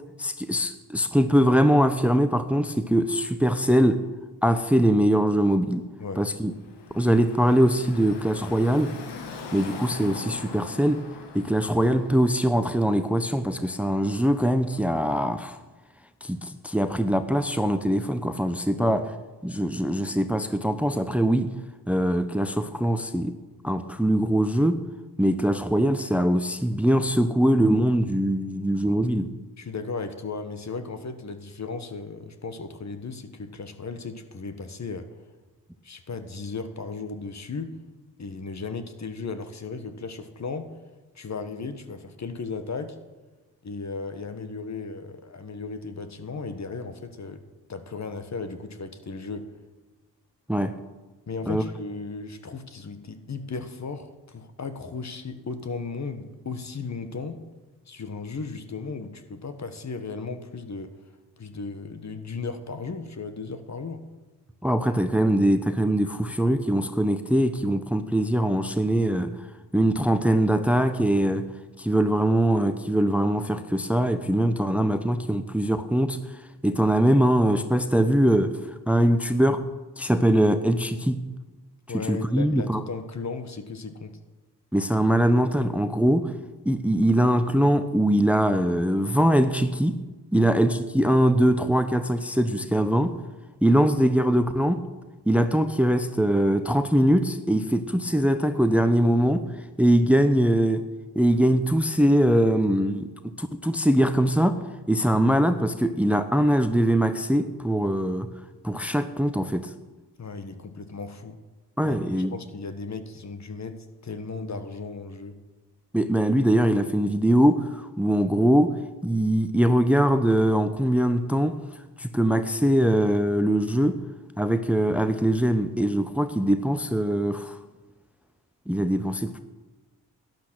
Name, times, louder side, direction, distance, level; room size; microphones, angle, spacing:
voice 1, 0.2-4.0 4.4-5.8 6.2-6.5 6.9-9.0 9.5-11.1 11.3-15.6 16.2-19.1 19.4-21.5 21.9-23.4 23.6-24.8 25.2-29.3 50.5-50.7 51.5-51.6 64.6-69.3 69.7-71.5 71.8-78.6 78.9-79.7 80.0-81.2 82.1-82.8 84.7-86.3 86.6-90.0 90.3-93.2 93.6-94.8 95.3-99.5 99.8-100.9 101.1-104.6 104.9-108.3 108.6-109.7 111.8-112.4 115.9-121.6 122.0-124.0 124.4-127.6 128.7-129.4, right 1 dB, 5° right, 0.9 m, -22 dB
Car passing by / Traffic noise roadway noise, 6.4-13.3, left 4 dB, 75° left, 1.7 m, -41 dB
voice 2, 29.6-35.1 35.8-37.8 38.2-40.8 41.1-43.0 43.6-49.5 51.3-57.4 57.9-61.0 61.4-64.0 81.9-84.2 90.3-90.5 110.2-111.4 111.8-112.0 112.3-115.4, left 4 dB, 40° left, 1.5 m, -35 dB
11.5 x 10.5 x 6.3 m
supercardioid pair, 40°, 41 cm